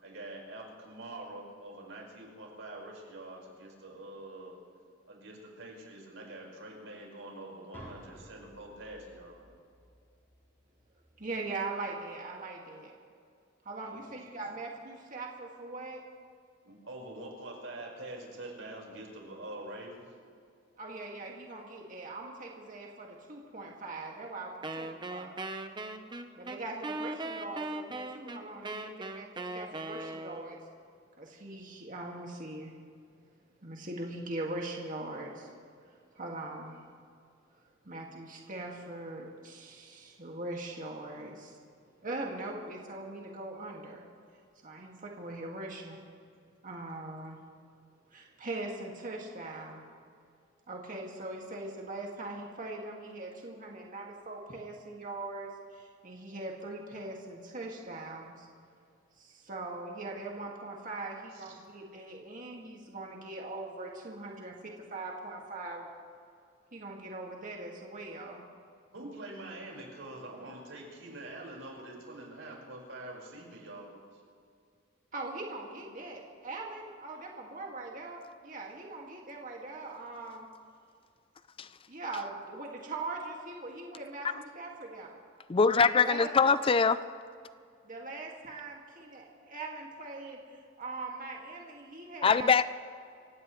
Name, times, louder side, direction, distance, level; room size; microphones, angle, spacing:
voice 1, 0.0-4.6 5.1-9.5 13.8-14.4 16.6-20.1 61.3-61.5 68.9-74.0, right 1 dB, 80° right, 5.0 m, -45 dB
sound 1, 7.7-11.7, equal, 10° left, 4.5 m, -55 dB
voice 2, 11.2-12.9 13.6-16.0 20.8-25.3 26.4-30.6 31.2-32.7 33.6-36.8 37.8-41.6 42.0-44.0 44.6-46.0 46.6-47.4 48.1-49.8 50.7-58.5 59.2-65.9 66.7-68.4 75.1-80.5 81.9-85.1 85.9-86.7 87.8-92.5, right 2 dB, 45° right, 2.1 m, -41 dB
Wind instrument woodwind instrument, 24.6-30.6, right 2 dB, 25° right, 0.8 m, -39 dB
voice 3, 85.5-87.0 92.2-92.6, left 5 dB, 30° left, 0.4 m, -23 dB
28.0 x 16.0 x 3.2 m
head